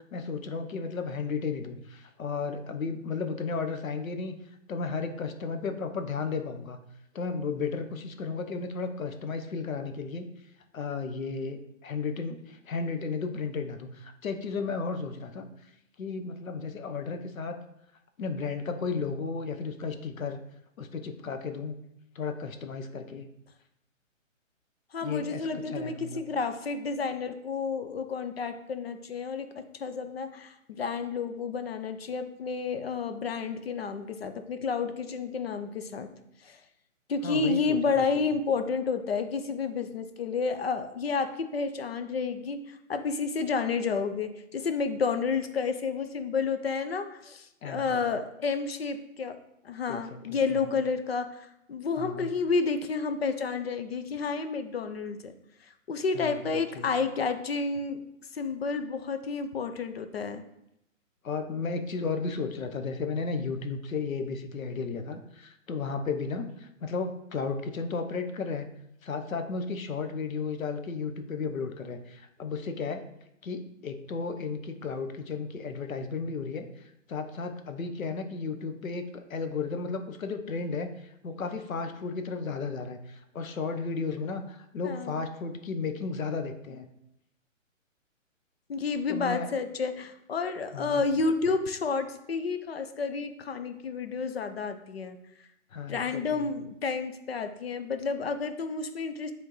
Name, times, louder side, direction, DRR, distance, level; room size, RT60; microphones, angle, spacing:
voice 1, 0.0-4.4 4.7-6.8 7.1-10.3 10.7-15.5 16.0-17.6 18.2-20.4 20.8-21.7 22.1-23.3 25.0-26.2 37.2-38.1 47.6-48.0 49.9-50.7 52.0-52.3 56.1-56.4 56.7-56.9 61.2-68.7 69.0-73.0 73.4-86.9 89.1-89.5 90.7-91.0 95.7-96.5, left 4 dB, 85° left, 7 dB, 1.0 m, -34 dB
voice 2, 24.9-36.1 36.4-36.6 37.1-49.4 49.6-55.3 55.6-58.0 58.3-60.4 84.8-85.2 88.7-95.2 95.9-99.3, left 4 dB, 50° left, 8 dB, 0.6 m, -30 dB
9.2 x 3.6 x 3.0 m, 0.84 s
hypercardioid pair, 175°, 40 cm